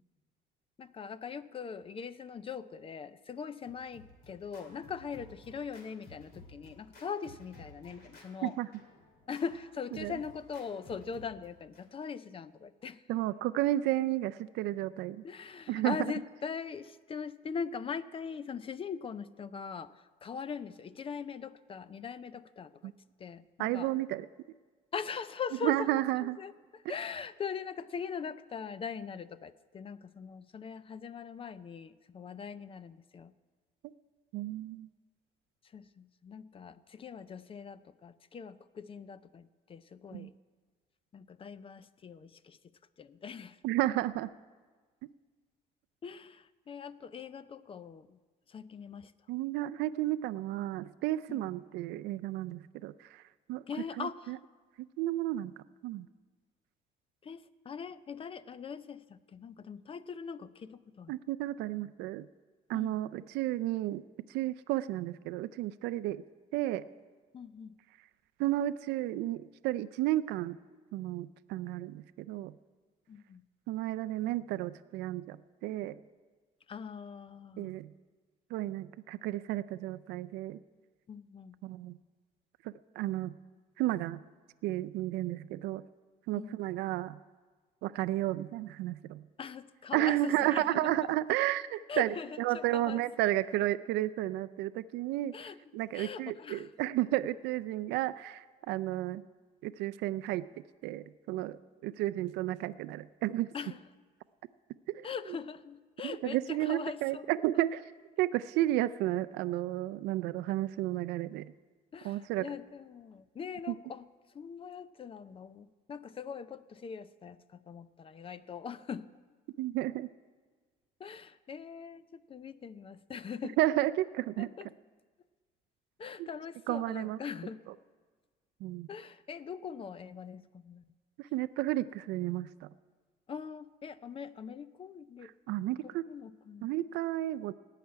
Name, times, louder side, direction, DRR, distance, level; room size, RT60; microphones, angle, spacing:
voice 1, 0.8-8.6 9.3-13.0 15.2-22.9 23.2-23.9 24.9-26.0 26.4-33.3 35.7-40.3 41.1-42.6 43.0-43.6 46.0-48.2 48.5-49.1 51.3-51.5 53.7-54.4 57.2-61.1 62.7-63.0 67.3-67.8 73.1-73.4 76.7-77.8 81.1-81.6 86.3-86.6 89.4-91.1 91.9-93.0 95.3-95.6 95.9-96.7 103.5-103.8 105.0-107.2 107.5-107.6 111.9-119.1 121.0-123.6 124.4-124.7 126.0-127.6 128.9-130.8 133.3-135.3 135.8-136.7, left 6 dB, 35° left, 16 dB, 0.5 m, -41 dB
Scratching (performance technique), 3.4-11.8, left 2 dB, 65° left, 2.7 m, -55 dB
voice 2, 13.1-15.2 15.7-16.0 22.8-22.9 23.6-24.3 25.6-26.4 33.8-33.9 34.3-34.9 40.1-40.3 43.6-44.3 49.3-53.2 53.5-53.6 54.0-54.4 55.0-55.5 55.8-56.1 61.1-62.3 62.7-64.0 64.3-66.2 66.5-66.8 68.4-70.6 70.9-72.5 73.7-76.0 77.6-77.9 78.5-80.6 81.6-82.0 82.6-83.4 83.8-84.2 84.6-85.8 86.3-87.2 87.8-89.2 89.9-92.1 92.4-95.3 95.7-99.2 99.6-100.4 100.8-101.6 101.8-103.5 104.9-105.1 106.0-107.8 108.2-111.5 112.0-112.5 113.7-113.8 119.6-120.1 123.6-124.5 126.2-126.3 126.7-127.2 128.6-128.9 131.2-132.7 135.5-136.0 136.6-137.5, right 15 dB, 85° right, 13 dB, 0.4 m, -32 dB
17.0 x 5.9 x 9.5 m, 1.4 s
cardioid pair, 110°, 17 cm